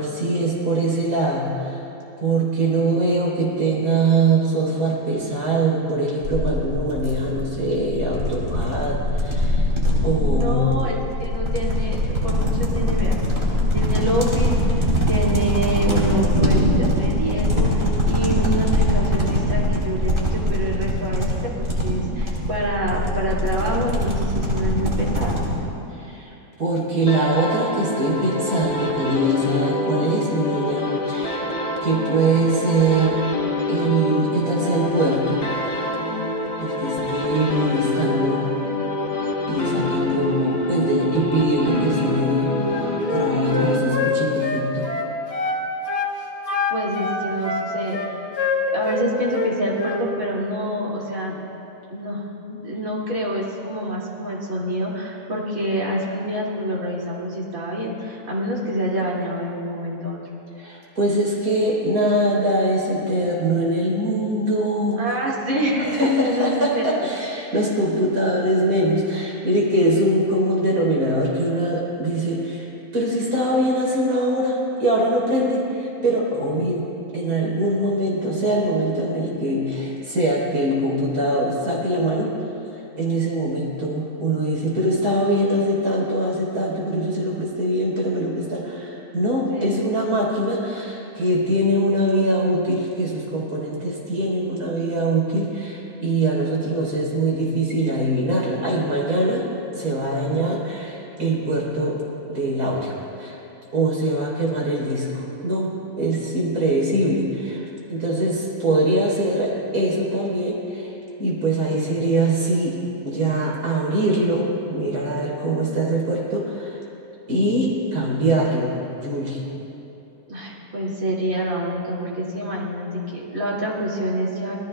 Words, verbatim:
Si es por ese lado, porque no veo que tenga software pesado, por ejemplo, cuando uno maneja, no sé, AutoCAD o... No, este no tiene, por mucho tiene, vea, tiene Lofi, tiene un poco de series y una aplicación extra que yo le dije, pero es resuelta porque es para, para trabajo, entonces no es muy pesado. Porque la otra que estoy pensando, que saber cuál es, mi niña, que puede ser el, ¿qué tal sea el puerto? El que esté molestando y saliendo, pues de, impidiendo que su trabajo se escuche perfecto. Pues es que no sé, a veces pienso que sea el puerto, pero no, o sea, no, no creo, es como más como el sonido, porque hace un día pues lo revisamos y estaba bien, a menos que se haya dañado en un momento u otro. Pues es que nada es eterno en el mundo. Ah, sí. Los computadores menos. Mire que es un común denominador que uno dice, pero si estaba bien hace una hora y ahora no prende. Pero obvio, en algún momento, sea el momento en el que sea que el computador saque la mano, en ese momento uno dice, pero estaba bien hace tanto, hace tanto, pero yo se lo presté bien, pero me lo prestaron. No, es una máquina que tiene una vida útil, que sus componentes tienen una vida útil y a nosotros es muy difícil adivinarla. Ay, mañana se va a dañar el puerto del audio o se va a quemar el disco. No, es impredecible. Entonces podría ser eso también y pues ahí sería así ya abrirlo, mirar a ver cómo está ese puerto y cambiarlo. Julie. Pues sería la única, porque es que imagínate que la otra opción es ya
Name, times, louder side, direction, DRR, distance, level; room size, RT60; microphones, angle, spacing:
voice 1, 0.0-1.8 2.2-9.7 10.0-10.9 25.9-26.3 26.6-31.5 31.8-33.2 33.7-35.8 36.6-38.6 39.5-44.9 60.6-65.0 65.8-72.7 72.9-76.9 77.1-82.4 82.7-99.4 99.8-102.0 102.3-103.4 103.7-105.7 106.0-110.9 111.2-112.8 113.0-116.8 117.3-119.4, right 1 dB, 80° right, -3 dB, 4.4 m, -22 dB
thrashing rubling bubble tea balls, 6.2-25.6, left 1 dB, 35° right, 3.1 m, -22 dB
voice 2, 10.2-13.2 13.7-25.4 46.7-48.0 48.7-51.4 51.9-60.2 65.0-66.9 89.5-89.8 120.3-124.6, equal, 60° right, -5 dB, 3.0 m, -27 dB
sound 1, 27.1-44.3, left 2 dB, 30° left, 1.2 m, -26 dB
Wind instrument woodwind instrument, 42.6-45.6 45.9-46.1 46.4-49.0 49.3-50.0, left 3 dB, 65° left, 2.4 m, -25 dB
27.0 x 18.5 x 2.3 m, 3.0 s
omnidirectional pair, 1.6 m